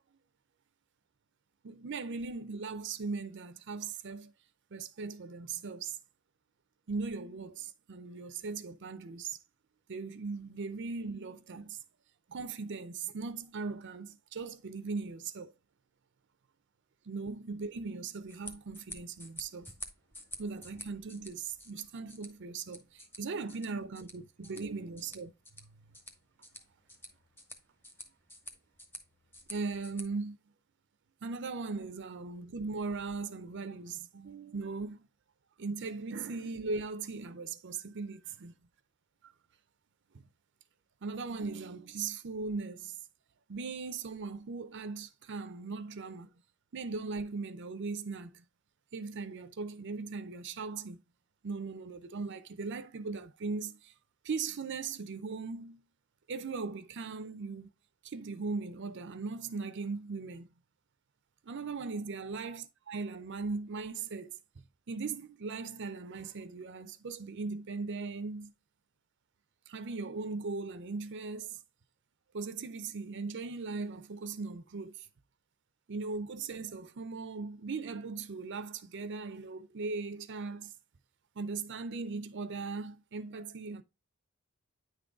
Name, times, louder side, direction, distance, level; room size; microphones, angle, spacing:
voice 1, 1.6-4.3 4.7-6.0 6.9-9.4 9.9-11.8 12.3-15.5 17.1-19.7 20.4-25.3 25.6-25.7 29.5-30.4 31.2-35.1 35.6-38.5 41.0-43.0 43.5-46.3 46.7-48.4 48.9-51.0 51.4-53.9 54.2-55.8 56.3-57.7 58.0-60.5 61.4-64.4 64.9-68.5 69.7-71.6 72.3-75.1 75.9-80.7 81.4-83.8, right 4 dB, 55° right, 0.5 m, -39 dB
sound 1, 18.1-30.0, left 1 dB, 10° left, 0.9 m, -50 dB
9.4 x 3.9 x 3.5 m
head